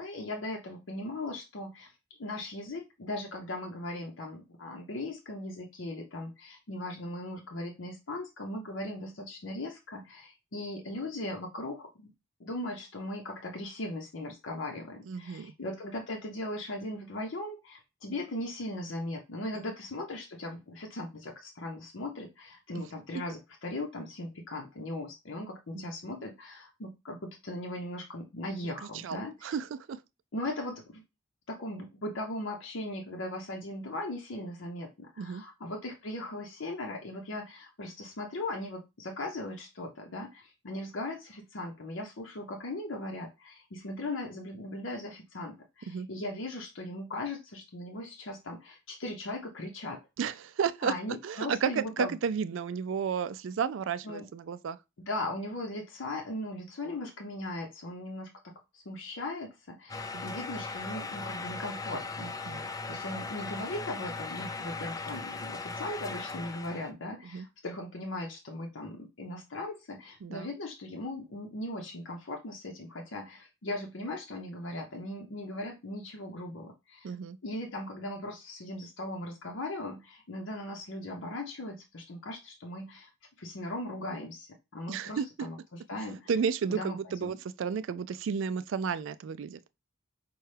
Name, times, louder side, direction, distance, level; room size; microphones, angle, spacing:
voice 1, 0.0-1.9 2.2-12.1 12.4-29.5 30.3-31.0 31.5-50.0 50.8-52.1 54.0-54.3 55.0-62.3 62.9-77.1 77.4-83.1 83.4-86.3 86.8-87.3, left 1 dB, 70° left, 0.7 m, -38 dB
voice 2, 15.1-15.5 19.5-19.7 22.7-22.9 25.7-25.9 28.6-29.2 29.4-30.0 35.2-35.4 45.9-46.1 50.2-50.9 51.2-54.8 60.1-60.3 62.2-63.0 67.2-67.5 70.2-70.5 77.0-77.4 84.9-85.5 86.3-89.6, right 6 dB, 70° right, 0.3 m, -33 dB
sound 1, 59.9-66.9, left 3 dB, 15° left, 0.3 m, -38 dB
5.4 x 2.3 x 3.2 m
head